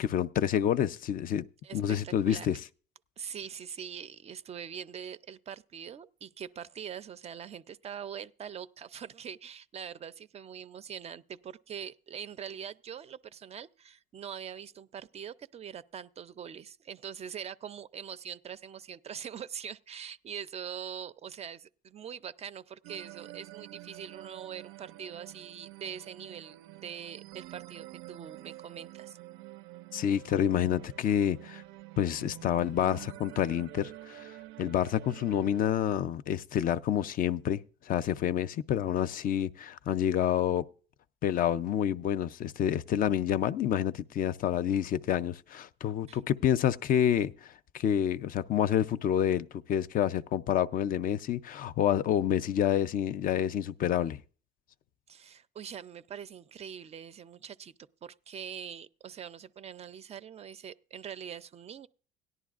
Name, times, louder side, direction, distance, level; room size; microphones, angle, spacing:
voice 1, 0.0-1.4 1.7-2.5 29.9-31.6 32.0-37.6 37.9-40.6 41.2-54.2, left 10 dB, 45° left, 0.4 m, -28 dB
voice 2, 1.6-2.5 3.2-29.2 46.1-46.2 55.1-57.7 58.0-61.9, right 8 dB, 30° right, 0.4 m, -43 dB
sound 1, 22.8-35.8, right 16 dB, 80° right, 0.5 m, -48 dB
17.5 x 11.0 x 2.4 m
cardioid pair, 125°, 20 cm